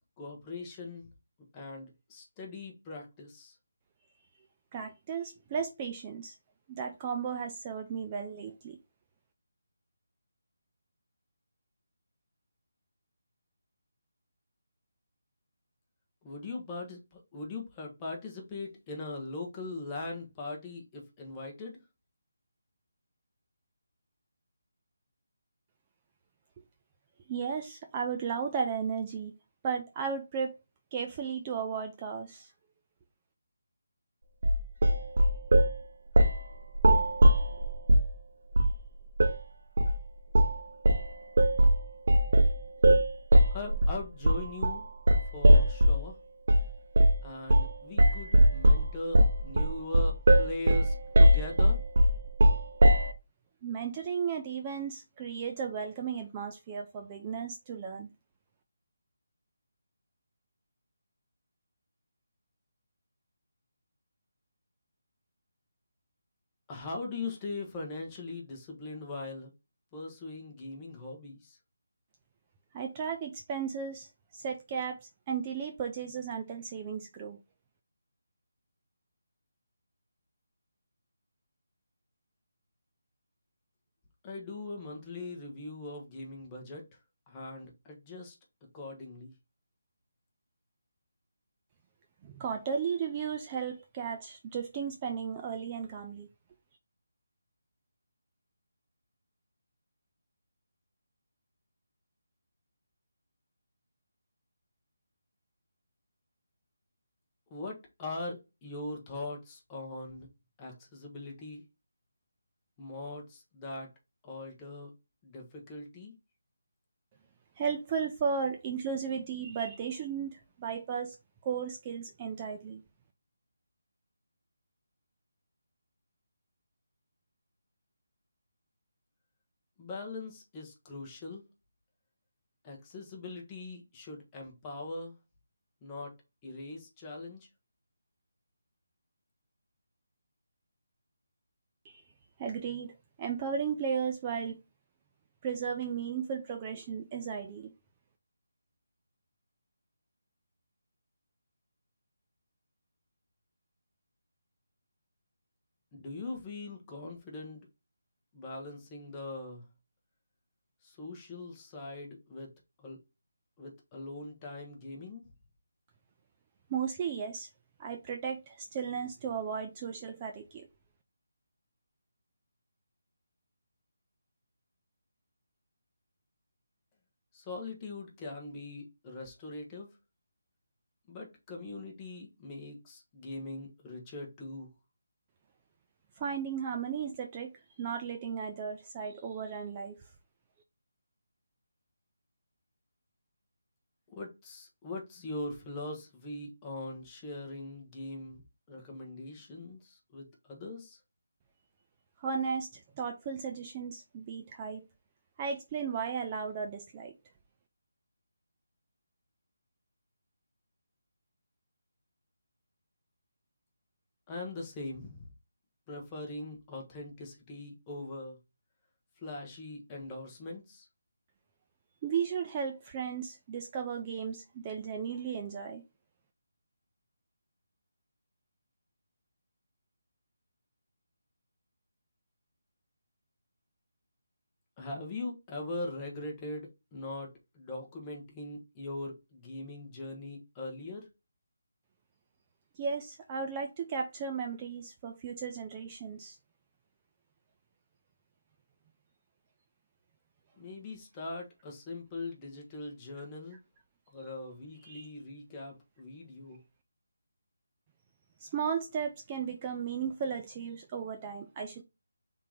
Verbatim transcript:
cooperation, and steady practice. Practice plus patience. That combo has served me well lately. Would you partic- would you par- participate in a local LAN party if invited? Yes, I would love that energy, but I would prep carefully to avoid chaos. I, I would join you for sure, and we could mentor newer players together. Mentoring at events creates a welcoming atmosphere for beginners to learn. How do you stay financially disciplined while pursuing gaming hobbies? I track expenses, set caps, and delay purchases until savings grow. I do a monthly review of gaming budget and adjust accordingly. Quarterly reviews help catch drifting spending early and calmly. What are your thoughts on accessibility mods that alter difficulty? Helpful for inclusivity, but they shouldn't bypass core skills entirely. Balance is crucial. Accessibility should empower, not erase challenge. Agreed. Empowering players while preserving meaningful progression is ideal. Do you feel confident balancing the social side with al- with alone time gaming? Mostly, yes. I protect stillness to avoid social fatigue. Solitude can be restorative, but community makes gaming richer too. Finding harmony is the trick, not letting either side overrun life. What's what's your philosophy on sharing game recommendations with others? Honest, thoughtful suggestions beat hype. I explain why I loved or disliked. I am the same, preferring authenticity over flashy endorsements. We should help friends discover games they'll genuinely enjoy. Have you ever regretted not documenting your gaming journey earlier? Yes, I would like to capture memories for future generations. Maybe start a simple digital journal or a weekly recap video. Small steps can become meaningful achieves over time. I should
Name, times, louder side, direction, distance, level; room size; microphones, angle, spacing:
voice 1, 0.2-1.1 1.5-3.5 16.2-21.8 43.5-44.8 45.3-46.2 47.2-51.8 66.7-69.5 69.9-71.6 84.2-86.8 87.3-88.4 88.7-89.3 107.5-110.3 110.6-111.6 112.8-113.9 114.2-114.9 115.2-116.1 129.8-131.4 132.6-135.1 135.8-136.1 136.4-137.5 155.9-157.7 158.3-159.6 160.8-162.5 162.8-163.0 163.6-165.2 177.3-179.9 181.1-184.7 194.1-198.4 198.7-201.0 214.3-215.3 215.9-218.4 219.2-220.9 234.8-241.1 250.6-253.6 254.1-256.6, left 2 dB, 15° left, 1.0 m, -41 dB
voice 2, 4.7-6.4 6.7-8.8 27.3-29.3 29.6-30.6 30.9-32.5 53.6-58.1 72.7-77.4 92.2-96.3 117.6-121.2 121.4-122.8 141.8-142.0 142.4-144.6 145.4-147.7 166.7-167.5 167.8-170.7 186.2-190.0 202.2-204.8 205.4-207.1 222.0-225.8 242.8-246.4 254.8-255.1 258.4-261.8, right 6 dB, 20° right, 0.4 m, -35 dB
sound 1, 34.4-35.7 36.1-36.4 36.7-38.1 38.5-38.8 39.2-39.4 39.8-40.0 40.3-40.6 40.8-46.1 46.5-46.7 46.9-47.2 47.5-47.7 48.0-53.1, equal, 60° right, 0.7 m, -21 dB
3.6 x 2.8 x 4.8 m
figure-of-eight pair, 170°, 0 cm